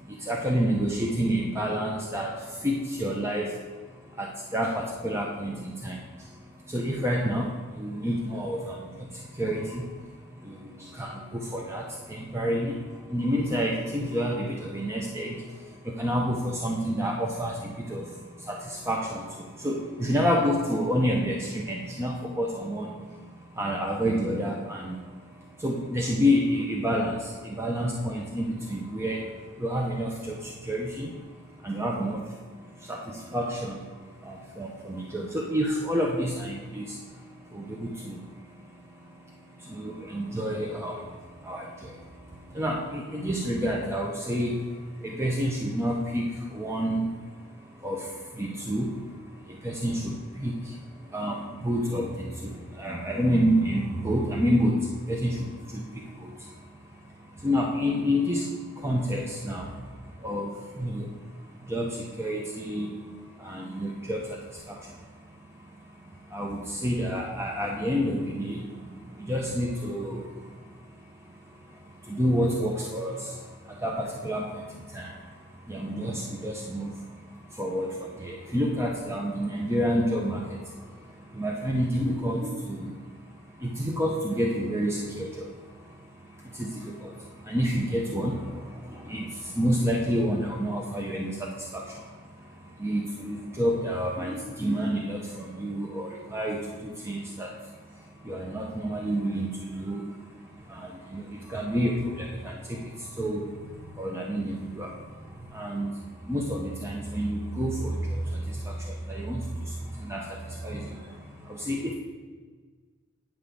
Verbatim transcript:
It's actually negotiating a balance that fits your life at that particular point in time. So if right now you need more of um, job security, you can go for that temporarily. In the meantime, if you think you have a bit of a nest egg, you can now go for something that offers a bit of satisfaction too. So you should never go to only of the extreme ends. You should not focus on one and avoid the other. And so there should be a, a balance, a balance point in between where you have enough job security and you have enough satisfaction uh, from, from the job. So if all of these are in place, we'll be able to to enjoy our, our job. So now, in, in this regard, I would say a person should not pick one of the two. A person should pick um, both of the two. Um, I don't mean in both, I mean both. A person should, should pick both. So now, in, in this context now of you know, job security and you know, job satisfaction, I would say that at, at the end of the day, we just need to to do what works for us at that particular point in time. Yeah, we just we just move forward from there. If you look at um, the Nigerian job market, you might find it difficult to it's difficult to get a very secure job. It is difficult, and if you get one, it's most likely one that will not offer you any satisfaction. It's a job that might demand a lot from you or require you to do things that you are not normally willing to do, and you know, it can be a problem. It can take its toll on an individual. And most of the times when you go for job satisfaction, that you want to do something that satisfies you, I would say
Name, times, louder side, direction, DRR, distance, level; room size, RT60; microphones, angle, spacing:
voice 1, 0.3-2.3 2.6-3.4 4.2-6.0 6.7-7.5 7.8-8.8 9.4-9.8 11.0-11.2 11.5-11.8 12.1-12.7 13.1-15.4 16.0-18.1 18.5-19.2 19.6-22.9 23.6-24.9 25.6-29.3 29.6-30.4 30.7-31.1 31.6-32.2 32.9-33.8 34.3-36.9 37.5-38.2 39.7-41.0 41.5-41.6 42.5-44.5 45.0-46.3 46.5-47.1 47.8-48.0 48.4-48.9 49.6-50.1 50.4-50.5 51.1-51.4 51.6-52.1 52.4-52.5 52.8-54.8 55.1-55.4 55.7-55.8 56.2-56.3 57.4-58.4 58.8-59.7 60.2-60.5 60.8-61.1 61.7-61.9 62.2-62.9 63.4-64.2 66.3-68.6 69.3-70.2 72.1-73.1 73.8-74.5 74.9-75.1 75.7-76.9 77.6-80.4 81.3-82.9 83.6-85.5 86.6-86.7 87.0-87.1 87.5-88.4 89.1-89.2 89.5-91.8 92.8-97.5 98.3-100.0 100.7-102.5 103.2-103.4 104.0-104.9 105.5-105.9 106.3-108.2 109.1-109.4 110.0-110.2 110.6-110.9 111.7-111.9, equal, 15° right, -1 dB, 0.7 m, -28 dB
9.1 x 3.7 x 6.8 m, 1.5 s
head